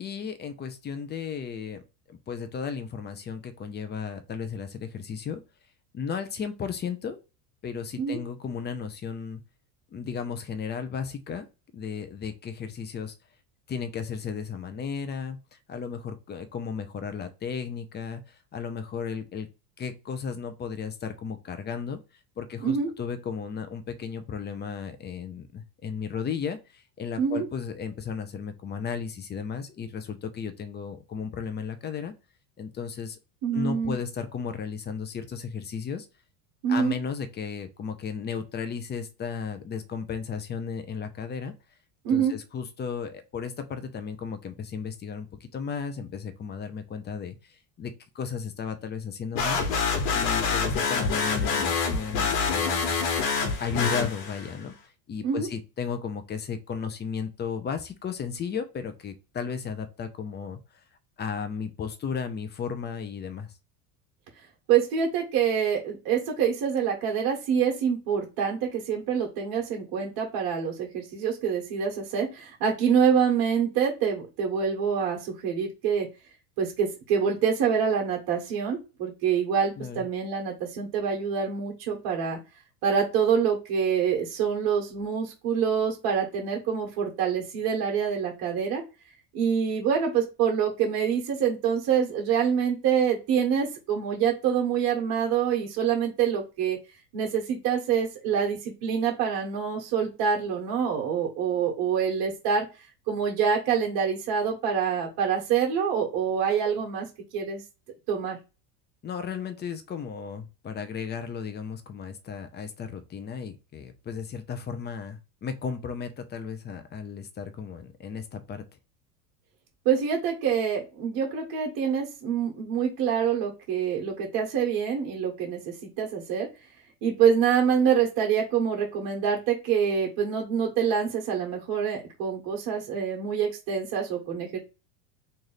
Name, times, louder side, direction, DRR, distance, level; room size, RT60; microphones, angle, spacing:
voice 1, 0.0-1.8 2.1-5.4 5.9-7.2 7.6-9.4 9.9-11.5 11.7-13.1 13.7-19.5 19.8-22.0 22.4-32.1 32.6-33.2 33.5-36.1 36.7-41.5 42.1-49.6 50.1-52.9 53.6-54.7 55.1-60.6 61.2-63.5 79.8-80.1 109.0-118.6, left 6 dB, 20° left, 9 dB, 0.6 m, -34 dB
voice 2, 33.4-34.0 36.6-37.0 42.0-42.3 55.2-55.5 64.7-76.1 76.6-82.4 82.8-88.8 89.3-96.8 97.1-102.7 103.1-107.1 107.3-107.6 108.1-108.4 119.8-126.5 127.0-134.6, right 7 dB, 55° right, 0 dB, 1.4 m, -26 dB
sound 1, 49.3-54.6, left 5 dB, 75° left, 1.4 m, -26 dB
3.3 x 2.6 x 3.9 m, 0.29 s
supercardioid pair, 110°, 46 cm